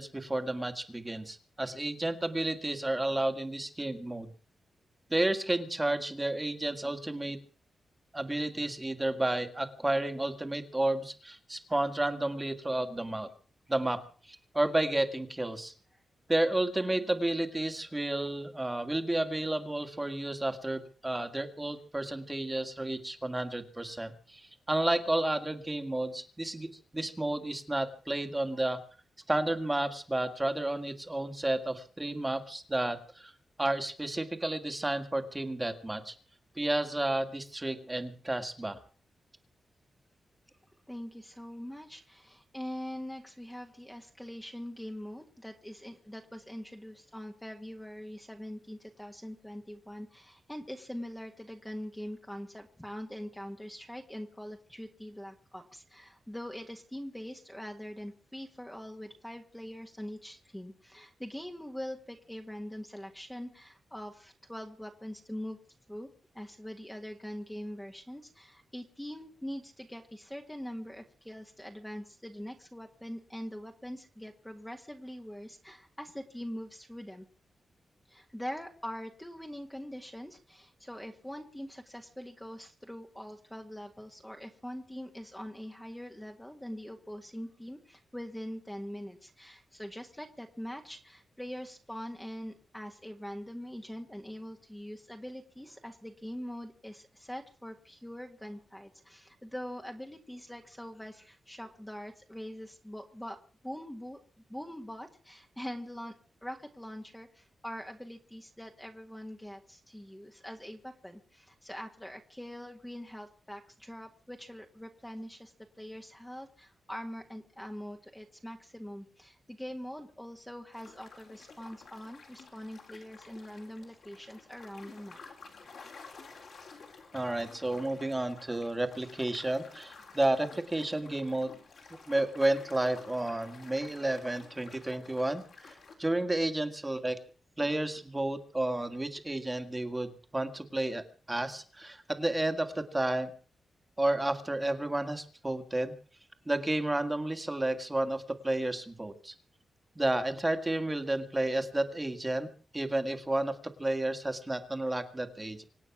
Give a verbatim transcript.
before the match begins, as agent abilities are allowed in this game mode. Players can charge their agent's ultimate abilities either by acquiring ultimate orbs spawned randomly throughout the map, the map or by getting kills. Their ultimate abilities will uh, will be available for use after uh, their ult percentages reach one hundred percent. Unlike all other game modes, this gi- this mode is not played on the standard maps but rather on its own set of three maps that are specifically designed for team deathmatch: Piazza, District, and Casbah. Thank you so much. And next we have the escalation game mode that is in, that was introduced on February seventeenth, twenty twenty-one and is similar to the gun game concept found in Counter-Strike and Call of Duty Black Ops, though it is team-based rather than free for all with five players on each team. The game will pick a random selection of twelve weapons to move through. As with the other gun game versions, a team needs to get a certain number of kills to advance to the next weapon, and the weapons get progressively worse as the team moves through them. There are two winning conditions. So, if one team successfully goes through all twelve levels, or if one team is on a higher level than the opposing team within ten minutes. So, just like that match, players spawn in as a random agent unable to use abilities as the game mode is set for pure gunfights. Though abilities like Sova's shock darts, Raze's bo- bo- boom, bo- boom bot, and laun- rocket launcher are abilities that everyone gets to use as a weapon. So after a kill, green health packs drop, which re- replenishes the player's health, armor, and ammo to its maximum. The game mode also has auto response on, respawning players in random locations around the map. All right, so moving on to replication. The replication game mode me- went live on May eleventh, twenty twenty-one. During the agent select, players vote on which agent they would want to play a- as. At the end of the time, or after everyone has voted, the game randomly selects one of the players' votes. The entire team will then play as that agent, even if one of the players has not unlocked that age.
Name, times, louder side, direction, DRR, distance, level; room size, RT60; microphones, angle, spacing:
voice 1, 0.0-4.3 5.1-7.4 8.1-13.3 13.7-14.0 14.3-15.7 16.3-28.8 29.3-33.3 33.6-36.2 36.6-38.8 127.1-131.5 132.1-135.7 136.0-137.2 137.6-143.3 144.0-145.9 146.5-149.3 150.0-152.5 152.7-155.6, right 1 dB, 15° right, 6 dB, 1.9 m, -31 dB
voice 2, 40.9-65.6 65.9-66.1 66.3-77.3 78.1-103.4 103.6-104.2 104.5-106.1 106.4-125.2 126.6-126.7, equal, 5° left, 3 dB, 1.7 m, -43 dB
sound 1, 120.7-135.9, left 4 dB, 60° left, 4.3 m, -52 dB
25.5 x 8.9 x 6.0 m, 0.42 s
wide cardioid pair, 130°, 0 cm